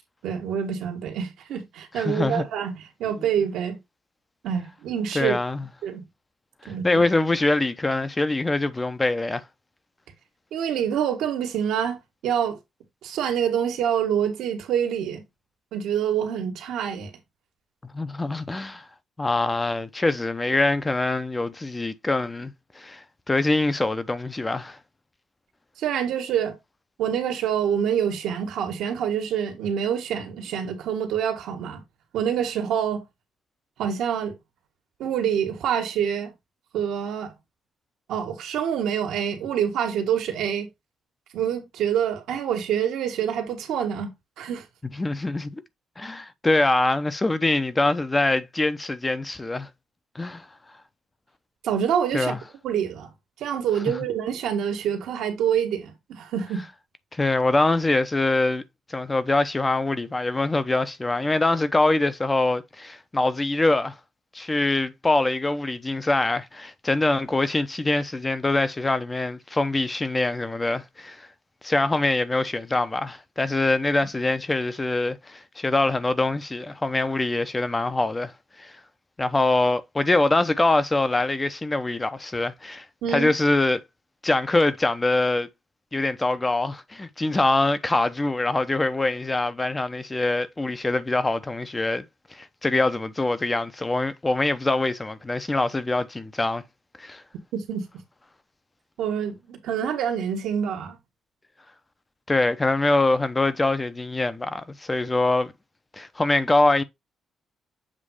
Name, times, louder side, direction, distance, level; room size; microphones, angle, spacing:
voice 1, 0.2-3.8 4.4-5.4 5.8-6.0 6.7-7.0 10.5-12.6 13.0-15.2 15.7-17.1 25.8-26.6 27.0-31.8 32.1-33.0 33.8-34.3 35.0-36.3 36.7-37.3 38.1-40.7 41.3-44.6 51.6-52.3 52.6-53.1 53.4-56.7 83.0-83.3 97.5-97.9 99.0-101.0, right 8 dB, 85° right, 1.7 m, -26 dB
voice 2, 2.0-2.4 5.1-5.7 6.6-9.4 17.8-18.9 19.2-24.8 45.0-45.6 46.0-49.7 50.1-50.5 52.1-52.4 53.7-54.0 57.1-58.6 58.9-64.0 64.3-71.3 71.6-78.3 78.6-78.8 79.2-82.9 83.1-83.8 84.2-85.5 85.9-92.1 92.3-96.6 97.0-97.2 102.3-105.5 105.9-106.8, left 2 dB, 20° left, 0.7 m, -24 dB
7.5 x 2.7 x 4.8 m
cardioid pair, 90°, 0 cm